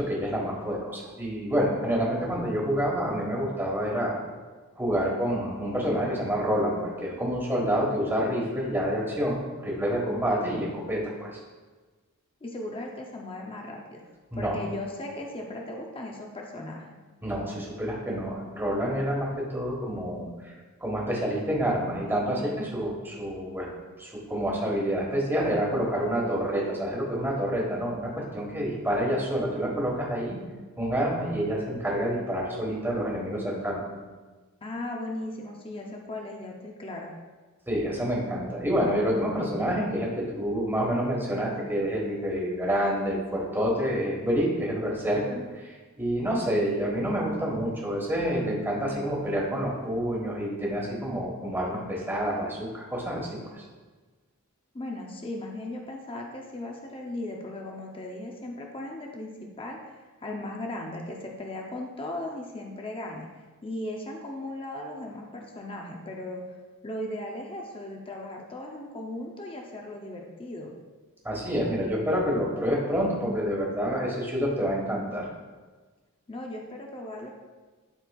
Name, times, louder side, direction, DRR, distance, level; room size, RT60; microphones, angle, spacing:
voice 1, 0.0-4.1 4.8-11.4 14.3-14.6 17.2-20.5 20.8-23.7 24.0-30.4 30.8-33.8 37.7-53.6 71.2-75.3, equal, 10° right, -3 dB, 1.4 m, -28 dB
voice 2, 12.4-14.0 14.4-17.0 34.6-37.1 54.7-63.3 63.6-66.4 66.8-70.7 76.3-77.3, left 1 dB, 25° left, 0 dB, 0.6 m, -37 dB
11.5 x 4.3 x 2.4 m, 1.3 s
head